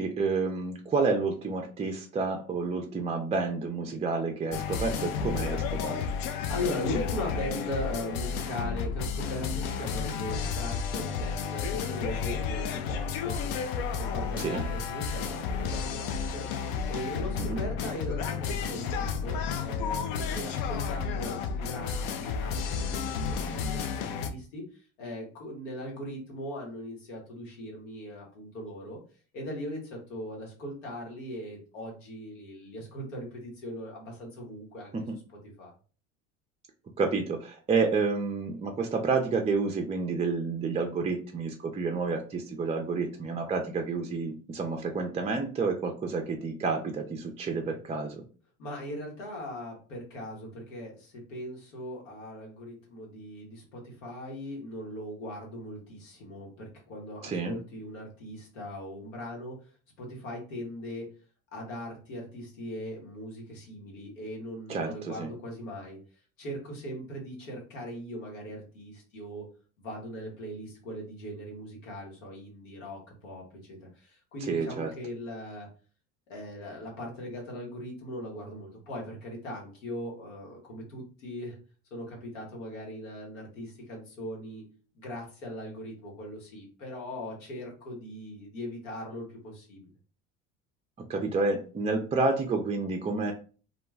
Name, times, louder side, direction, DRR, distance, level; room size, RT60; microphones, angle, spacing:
voice 1, 0.0-6.0 14.4-14.6 17.4-17.6 34.9-35.2 37.0-48.2 57.2-57.6 64.7-65.3 74.4-74.9 91.1-93.3, right 4 dB, 20° right, 3 dB, 0.4 m, -29 dB
sound 1, 4.5-24.3, left 6 dB, 65° left, 0.5 m, -32 dB
voice 2, 6.1-13.6 14.0-29.0 29.3-35.2 35.6-35.7 48.6-59.5 60.0-61.1 61.5-66.0 66.4-69.4 69.8-75.7 76.3-81.6 81.9-84.6 84.9-89.9, left 1 dB, 90° left, -1 dB, 1.0 m, -39 dB
2.2 x 2.2 x 3.2 m, 0.39 s
hypercardioid pair, 75°, 36 cm